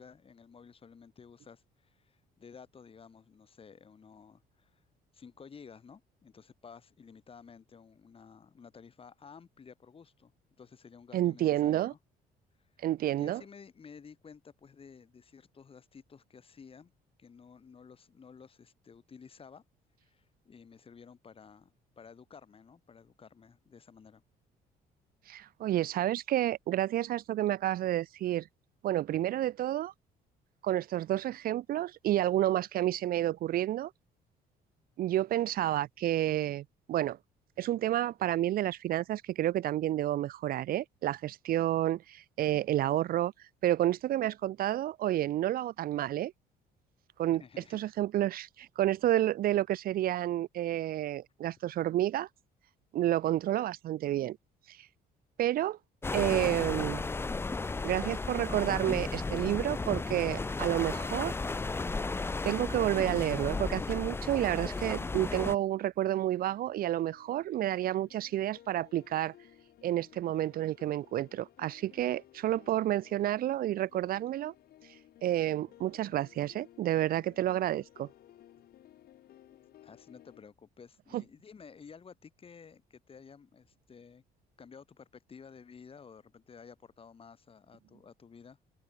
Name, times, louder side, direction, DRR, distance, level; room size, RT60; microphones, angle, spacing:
voice 1, 0.0-4.8 5.1-10.3 10.6-12.0 12.8-12.9 13.2-16.9 17.2-19.6 20.0-24.2 47.3-47.9 79.8-84.2 84.6-88.6, left 6 dB, 35° left, 3.7 m, -53 dB
voice 2, 11.1-11.9 12.8-13.4 25.3-28.5 28.8-29.9 30.6-33.9 35.0-37.2 37.6-43.3 43.6-46.3 47.2-47.4 47.7-52.3 52.9-54.4 54.7-54.8 55.4-55.8 56.1-57.0 57.8-61.3 62.4-69.3 69.8-74.5 75.2-78.1 81.1-81.2, right 13 dB, 60° right, 0.7 m, -30 dB
sound 1, 56.0-65.5, left 3 dB, 15° left, 0.6 m, -34 dB
sound 2, 66.3-80.4, left 13 dB, 65° left, 2.6 m, -58 dB
open air
cardioid pair, 110°, 17 cm